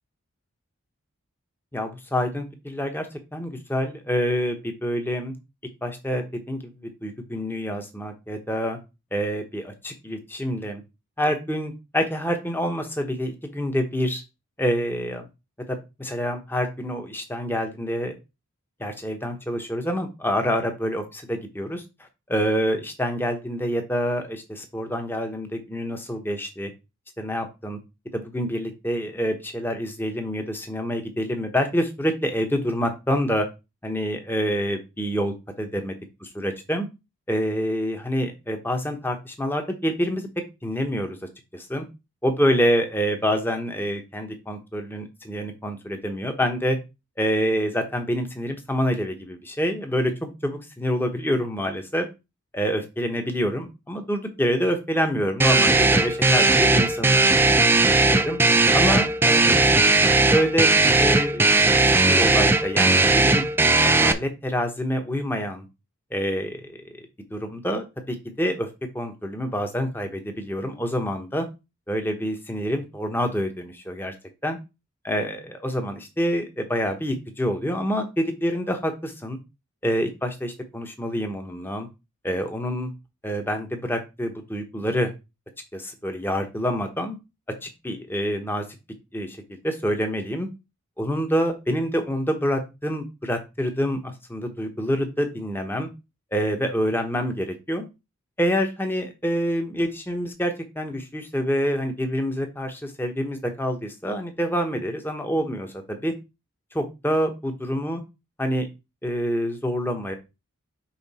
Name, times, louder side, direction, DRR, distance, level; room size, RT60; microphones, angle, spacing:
voice 1, 1.7-3.1 3.3-5.3 5.8-8.8 9.1-10.8 11.2-14.2 14.6-15.3 15.7-18.2 18.8-21.8 22.3-26.7 27.2-27.8 28.1-33.5 33.8-36.0 36.4-36.9 37.3-40.3 40.6-41.2 41.5-41.8 42.2-46.8 47.2-52.1 52.5-58.4 58.7-59.9 60.3-63.4 63.8-65.6 66.1-68.7 68.9-71.5 71.9-74.1 74.4-74.6 75.0-79.4 79.8-81.9 82.2-82.9 83.2-85.1 85.7-87.2 87.6-88.7 89.1-90.5 91.0-95.9 96.3-97.9 98.4-106.1 106.7-108.0 108.4-108.7 109.0-110.1, equal, 10° left, 4 dB, 1.0 m, -27 dB
sound 1, 55.4-64.1, right 3 dB, 10° right, 0.3 m, -18 dB
5.8 x 3.9 x 4.3 m, 0.26 s
head